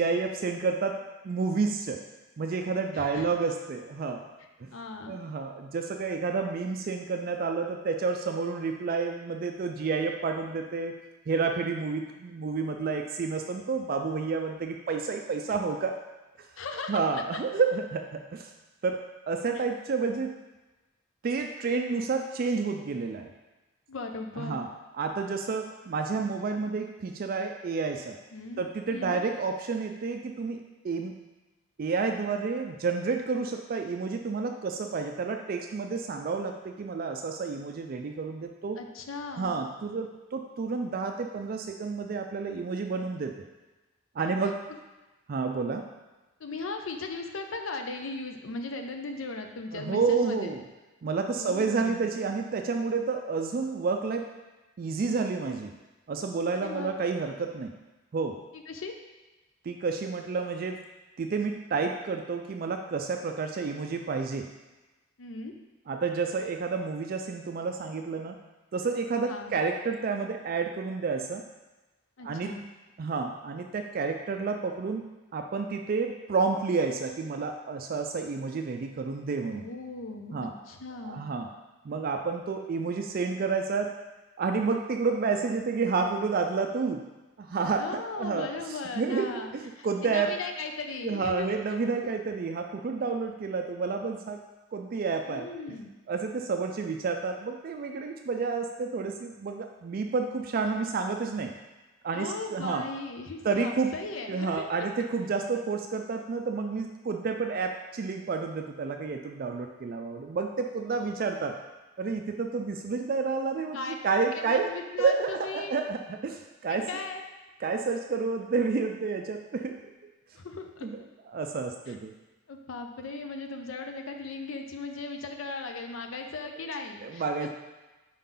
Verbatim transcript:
I F send करतात मूवीजच्या, म्हणजे एखादा डायलॉग असते हा हा जसं काय एखादा मीम सेंड करण्यात आलं तर त्याच्यावर समोरून रिप्लाय मध्ये तो जी आय एफ पाठवून देते. हेराफेरी मूवी मूवी मधला एक सीन असतो तो बाबू भैया म्हणते की पैसा ही पैसा हो का. हा तर अशा टाईपच्या म्हणजे ते ट्रेंडनुसार चेंज होत गेलेलं आहे. बरोबर. हा आता जसं माझ्या मोबाईलमध्ये एक फीचर आहे ए आयचा, तर तिथे डायरेक्ट ऑप्शन येते की तुम्ही ए आय द्वारे जनरेट करू शकता इमोजी तुम्हाला कसं पाहिजे. त्याला टेक्स्ट मध्ये सांगावं लागते की मला असा असा इमोजी रेडी करून दे. तो हा तुरंत तो तुरंत दहा ते पंधरा सेकंद मध्ये आपल्याला इमोजी बनवून देते. आणि मग हा बोला, तुम्ही हा फीचर यूज करता का डेली यूज, म्हणजे दैनंदिन जीवनात तुमच्या मेसेजमध्ये? मला तर सवय झाली त्याची, आणि त्याच्यामुळे तर अजून वर्क लाईफ इझी झाली माझी, असं बोलायला मला काही हरकत नाही. हो. ती कशी ती कशी म्हटलं म्हणजे तिथे मी टाईप करतो की मला कशा प्रकारच्या इमोजी पाहिजे. आता जसं एखादा मूवीचा सीन तुम्हाला सांगितलं ना, तसंच एखादा कॅरेक्टर त्यामध्ये ऍड करून द्यायचं, आणि हा आणि त्या कॅरेक्टरला पकडून आपण तिथे प्रॉम्प्ट लिहायचा की मला असा असा इमोजी रेडी करून दे म्हणून. हा हा मग आपण तो इमोजी सेंड करायचा, आणि मग तिकडून मेसेज येते की हा कुठून आदला तू, कोणत्या ऍप, हा हे नवीन आहे काहीतरी, हा कुठून डाउनलोड केला तू, मला पण सांग कोणती ऍप आहे, असे ते समोरचे विचारतात. मग ते वेगळीच मजा असते थोडीशी. मग मी पण खूप छान, मी सांगतच नाही, आणि हा तरी खूप हा आणि ते खूप जास्त फोर्स करतात ना, तर मग मी कोणत्या पण ऍपची लिंक पाठवून देतो त्याला काही यातून डाउनलोड केला म्हणून. मग ते पुन्हा विचारतात, अरे इथे तर तो दिसूनच नाही राहिला रे, काय काय काय काय सर्च करू म्हणते मी म्हणते याच्यात. असं असते ते. बापरे, म्हणजे तुमच्याकडून एखादी लिंक घ्यायची म्हणजे विचार करावा लागेल मागायचं की नाही मागायचं.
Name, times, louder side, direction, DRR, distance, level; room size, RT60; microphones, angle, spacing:
voice 1, 0.0-2.0 2.4-4.2 4.6-4.7 5.1-11.0 11.3-16.0 16.4-16.5 16.9-18.5 18.8-20.4 21.2-23.3 24.4-24.7 24.9-28.2 28.6-31.2 31.8-38.8 39.3-43.4 44.2-44.6 45.3-45.9 49.7-50.6 51.0-54.3 54.8-55.7 56.1-57.7 58.1-58.4 59.6-60.8 61.2-64.5 65.9-68.4 68.7-71.5 72.2-72.5 73.0-79.6 80.3-80.5 81.0-81.5 81.8-84.0 84.4-87.1 87.4-90.3 91.0-94.4 94.7-95.8 96.1-101.5 102.0-102.8 103.4-103.9 104.3-111.6 112.0-114.7 115.0-116.9 117.6-119.8 120.8-121.0 121.3-122.1 127.0-127.5, right 4 dB, 45° right, 4 dB, 0.3 m, -30 dB
voice 2, 2.9-3.3 4.7-5.2 16.6-17.4 19.5-19.6 23.9-24.6 28.3-28.6 28.9-29.2 38.8-39.6 44.2-44.3 46.4-50.6 51.3-52.0 56.5-56.9 58.5-58.9 65.2-65.5 69.3-69.5 72.2-72.6 79.5-81.2 87.8-91.5 92.0-92.1 95.3-95.9 102.1-104.9 113.7-114.0 114.3-115.8 116.6-117.2 120.3-120.9 121.9-122.0 122.5-127.5, left 3 dB, 75° left, 4 dB, 0.5 m, -38 dB
5.5 x 4.6 x 3.8 m, 1.1 s
head